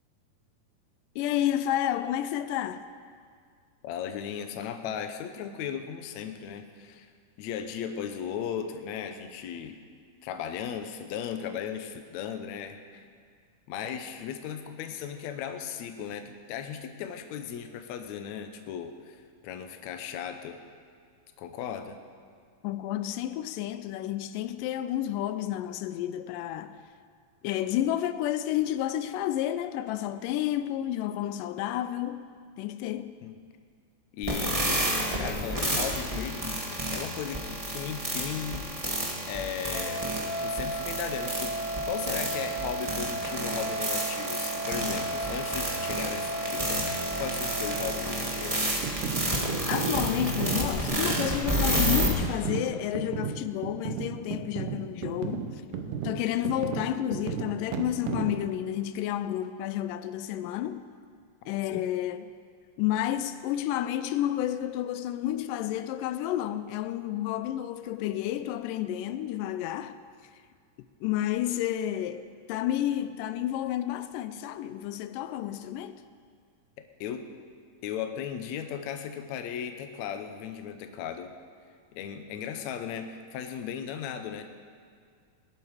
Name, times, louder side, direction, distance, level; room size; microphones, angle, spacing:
voice 1, 1.2-2.9 22.6-26.8 27.4-32.3 32.6-33.2 49.7-55.6 56.0-60.9 61.5-62.3 62.8-70.0 71.0-72.2 72.5-76.0, left 12 dB, 90° left, 2.2 m, -30 dB
voice 2, 3.8-7.1 7.4-9.8 10.2-13.0 13.7-20.6 21.4-22.0 33.2-33.3 34.1-34.9 35.2-38.9 39.3-40.1 40.4-41.6 41.8-48.6 76.8-77.3 77.8-81.3 81.9-84.4, left 8 dB, 70° left, 2.0 m, -36 dB
sound 1, 34.2-52.1, right 1 dB, 25° right, 0.7 m, -30 dB
sound 2, 39.7-47.9, right 2 dB, 40° left, 2.2 m, -34 dB
sound 3, 48.8-58.5, right 6 dB, 75° right, 2.4 m, -34 dB
20.0 x 11.0 x 4.9 m
omnidirectional pair, 3.8 m